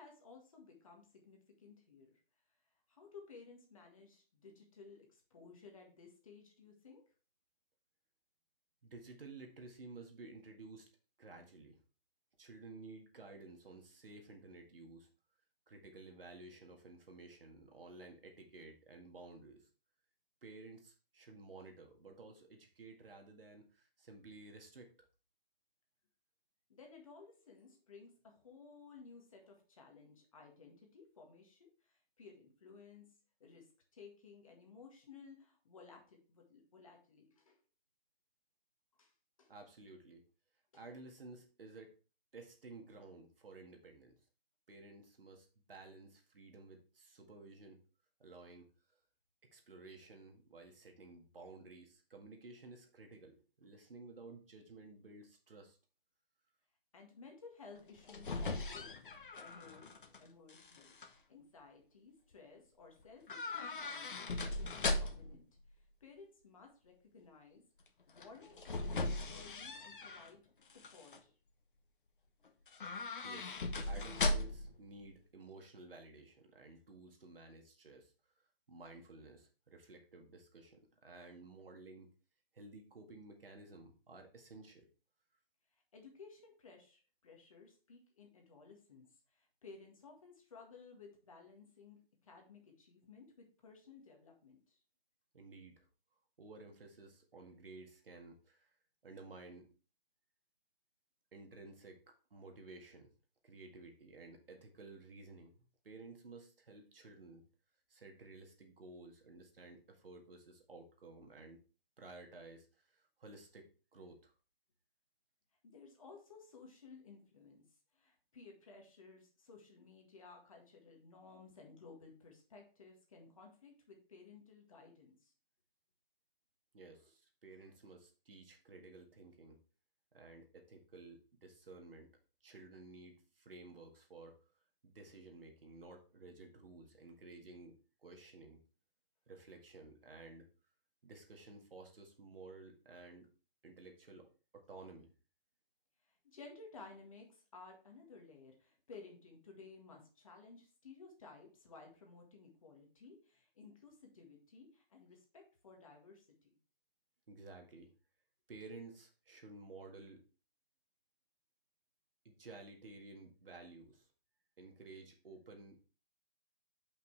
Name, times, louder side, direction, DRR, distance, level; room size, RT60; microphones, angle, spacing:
voice 1, 0.0-2.2 2.9-7.0 26.7-33.1 33.4-37.6 39.0-39.1 39.4-39.5 40.7-40.8 56.9-58.9 59.4-59.9 60.2-61.0 61.3-65.5 66.0-67.6 68.1-70.4 70.7-71.3 85.9-94.8 115.6-117.6 117.9-125.3 127.0-127.1 146.0-156.6, left 4 dB, 35° left, 1 dB, 1.7 m, -57 dB
voice 2, 8.8-10.9 11.2-11.8 12.4-15.1 15.7-19.7 20.4-24.9 39.5-40.2 40.7-41.9 42.3-44.2 44.7-47.8 48.2-48.7 49.5-55.8 73.2-82.1 82.5-84.9 95.3-95.9 96.4-98.7 99.0-99.7 101.3-103.1 103.4-107.4 107.9-111.6 112.0-114.3 126.7-129.6 130.1-132.1 132.4-134.4 134.8-138.6 139.3-140.5 141.0-143.3 143.6-144.3 144.5-145.1 157.3-157.9 158.5-160.2 162.2-164.1 164.6-165.9, right 3 dB, 70° right, 3 dB, 1.9 m, -54 dB
sound 1, 57.8-60.2 60.5-61.1 63.3-65.4 68.2-70.3 70.7-71.2 72.7-74.8 75.0-75.1, left 2 dB, 60° left, 1.0 m, -38 dB
7.0 x 5.5 x 3.3 m, 0.35 s
hypercardioid pair, 175°, 29 cm